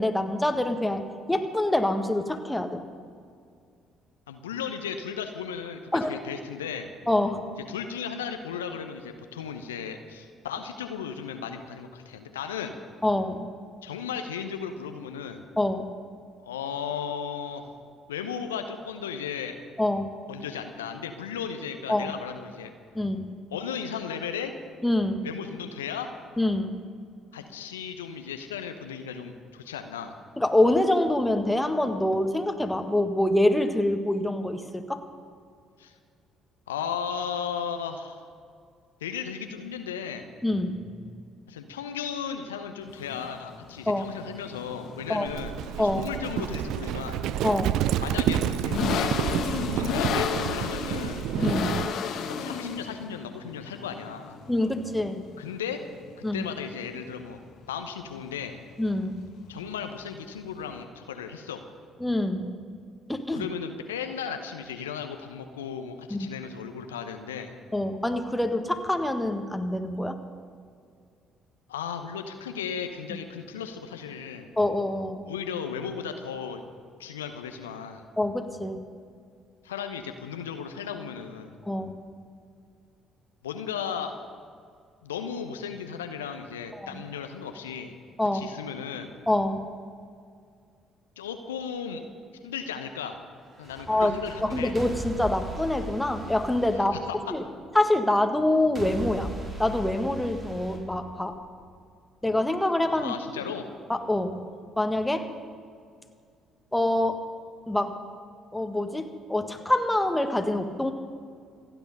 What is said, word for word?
근데 남자들은 그냥 예쁜데 마음씨도 착해야 돼. 아, 물론 이제 둘 다 좋으면은 그게 베스트인데 어. 이제 둘 중에 하나를 고르라 그러면 이제 보통은 이제 마음씨 쪽으로 요즘에 많이 가는 것 같아요. 근데 나는 어. 정말 개인적으로 물어보면은 어. 어 외모가 조금 더 이제 어. 먼저지 않나. 근데 물론 이제 그러니까 어. 내가 말하는 이제 음. 어느 이상 레벨의 음. 외모 정도 돼야 음. 같이 좀 이제 시간을 보내기가 좀 좋지 않나. 그러니까 어느 정도면 돼? 한번 너 생각해봐. 뭐, 뭐 예를 들고 이런 거 있을까? 아 예를 들기 좀 힘든데 음. 평균 이상은 좀 돼야 같이 어. 평생 살면서. 왜냐면 어. 선물적으로 되지만 어. 만약에 삼십 년, 사십 년, 오십 년 살 거 아니야. 응, 그치. 근데 그때마다 음. 이제 예를 들어 뭐 마음씨 좋은데 음. 정말 못생긴 친구랑 저거를 했어. 음. 그러면은 맨날 아침 이제 일어나고 밥 먹고 같이 지내면서 얼굴을 봐야 되는데. 어, 아니 그래도 착하면은 안 되는 거야? 아 물론 착한 게 굉장히 큰 플러스고 사실. 어, 어. 오히려 외모보다 더 중요한 거겠지만. 어, 그치. 사람이 이제 본능적으로 살다 보면은 어. 뭔가 너무 못생긴 사람이랑 이제 어. 남녀랑 상관없이 어. 같이 있으면은 어. 조금 힘들지 않을까. 나는 아, 야, 근데 너 진짜 나쁜 애구나. 야, 근데 나 사실, 사실 나도 외모야. 나도 외모를 더 막 봐. 내가 생각을 해봤는데. 아, 진짜로? 아, 어. 만약에 어, 막 어, 뭐지? 어, 착한 마음을 가진 옥동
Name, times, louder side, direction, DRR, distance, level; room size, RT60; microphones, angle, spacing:
voice 1, 0.0-2.8 5.9-6.2 7.1-7.5 13.0-13.5 15.6-15.9 19.8-20.1 21.9-22.1 22.9-23.3 24.8-25.3 26.4-26.8 30.4-35.0 40.4-40.8 43.9-44.1 45.1-45.3 45.8-46.0 47.4-47.7 51.4-51.8 54.5-55.2 56.2-56.5 58.8-59.2 62.0-62.5 63.1-63.5 66.1-66.3 67.7-70.2 73.1-73.2 74.6-75.2 78.2-78.8 81.6-81.9 86.8-87.0 88.2-88.5 89.3-89.6 93.9-94.1 94.4-96.9 97.3-97.4 97.7-101.4 102.2-103.2 103.9-104.4 104.8-105.3 106.7-107.2 107.7-108.0 108.5-110.9, left 1 dB, 10° left, 6 dB, 1.6 m, -26 dB
voice 2, 4.3-6.9 7.7-12.8 13.8-15.4 16.4-17.7 18.1-19.6 20.3-22.7 23.5-24.5 25.2-26.1 27.3-30.1 35.8-35.9 36.7-38.2 39.0-40.3 41.5-47.2 48.0-49.4 49.8-51.2 52.3-54.4 55.4-55.8 56.3-57.4 57.7-58.6 59.5-61.6 63.3-67.6 71.7-74.5 75.3-76.6 77.0-78.1 79.6-81.6 83.4-84.2 85.0-88.0 88.3-89.1 91.2-92.0 92.4-93.2 93.6-94.7 97.1-97.2 103.0-103.7, left 7 dB, 80° left, 7 dB, 0.8 m, -35 dB
sound 1, 42.9-60.8, left 7 dB, 60° left, 1.2 m, -34 dB
Livestock farm animals working animals, 45.2-51.9, right 11 dB, 60° right, 0.4 m, -29 dB
sound 2, 93.5-97.6 98.8-101.6, right 1 dB, 40° right, 4.5 m, -39 dB
27.5 x 9.3 x 5.4 m, 2.2 s
figure-of-eight pair, 50°, 0 cm